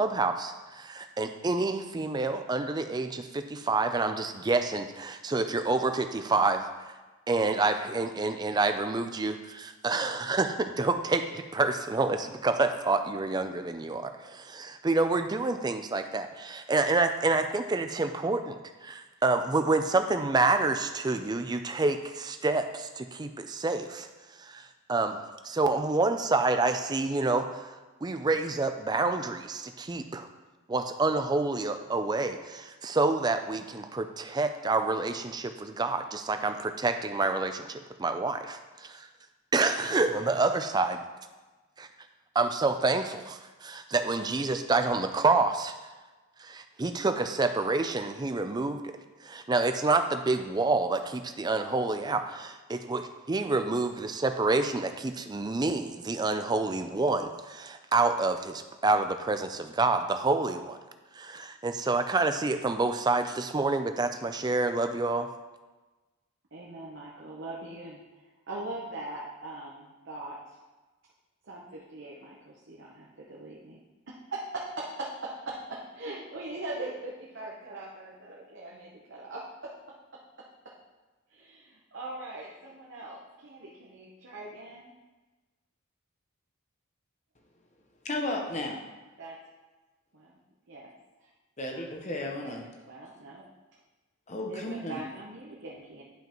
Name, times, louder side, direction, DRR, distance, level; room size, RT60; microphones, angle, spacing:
voice 1, 0.0-6.7 7.3-24.1 24.4-25.2 25.4-27.7 28.0-30.3 30.7-39.1 39.5-41.0 41.8-41.9 42.3-45.7 46.4-48.9 49.2-60.8 61.1-65.3, right 3 dB, 20° right, 8 dB, 0.4 m, -28 dB
voice 2, 66.5-70.6 71.4-73.8 74.1-79.7 81.3-84.9 89.2-89.4 90.1-90.4 90.7-90.9 91.2-91.3 92.4-93.4 94.5-96.0, right 2 dB, 55° right, -4 dB, 0.9 m, -41 dB
voice 3, 88.0-88.8 91.6-92.7 94.3-95.0, left 1 dB, 35° left, 1 dB, 1.0 m, -33 dB
10.5 x 5.3 x 3.0 m, 1.2 s
head